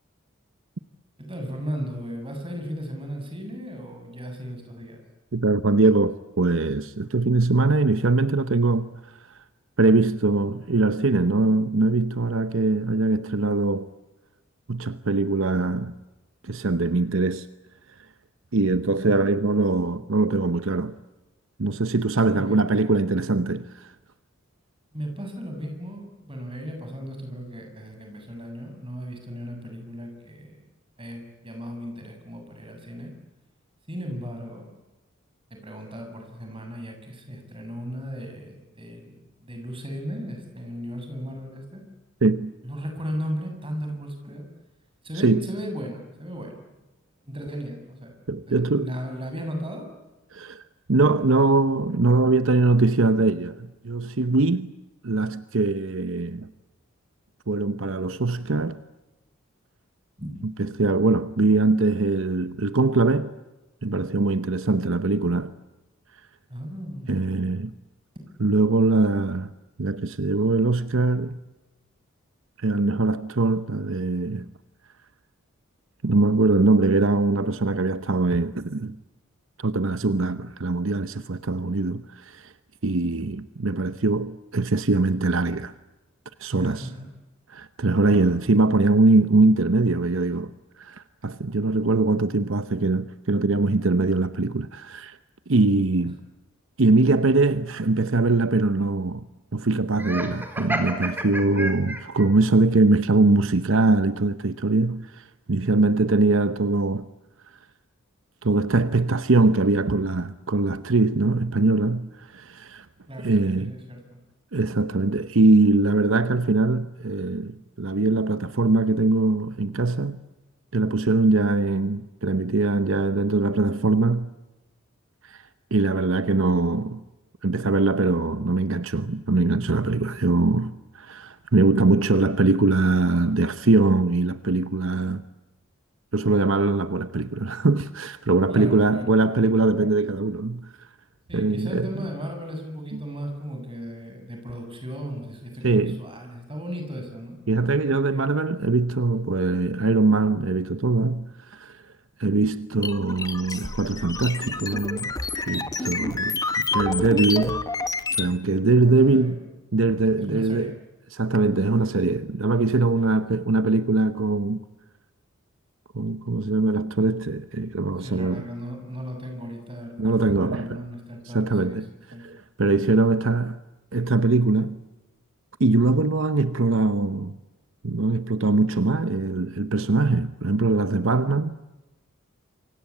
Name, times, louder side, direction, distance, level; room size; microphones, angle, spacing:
voice 1, 1.2-5.0 19.1-19.3 22.3-22.8 24.9-30.6 31.0-33.1 33.9-34.7 35.5-41.8 42.6-44.5 45.0-46.6 47.3-48.1 48.5-49.8 60.2-60.3 66.5-67.3 86.6-87.1 88.0-88.3 113.1-114.2 138.5-139.2 141.3-147.4 148.1-148.4 158.8-159.5 160.2-160.7 163.0-163.1 168.0-171.8 172.1-172.2, equal, 25° right, 7.5 m, -36 dB
voice 2, 5.3-9.4 9.8-13.9 14.7-15.9 16.4-17.5 18.5-20.9 21.6-23.9 42.2-42.5 45.2-45.4 48.3-48.9 50.3-54.7 55.0-56.5 57.5-58.8 60.6-63.3 63.8-65.5 67.1-67.7 68.4-69.5 69.8-71.4 72.6-74.5 76.0-79.0 79.6-82.5 82.8-85.7 86.4-86.9 87.5-95.2 95.5-96.2 96.8-107.1 107.4-107.6 108.4-112.9 113.2-113.7 114.5-120.2 120.7-124.3 125.2-127.0 127.4-135.2 136.1-140.9 141.3-141.9 142.9-143.0 145.6-146.0 147.5-151.9 152.2-157.6 158.2-159.4 159.7-160.7 161.1-164.6 165.9-168.5 170.0-170.8 171.3-171.9 172.2-173.6 173.9-174.8 175.6-177.4 177.8-181.6, right 3 dB, 65° right, 0.9 m, -22 dB
Laughter, 100.0-102.3, right 1 dB, 10° right, 3.8 m, -30 dB
sound 1, 152.8-158.3, left 3 dB, 15° left, 1.2 m, -28 dB
28.5 x 24.5 x 8.6 m
head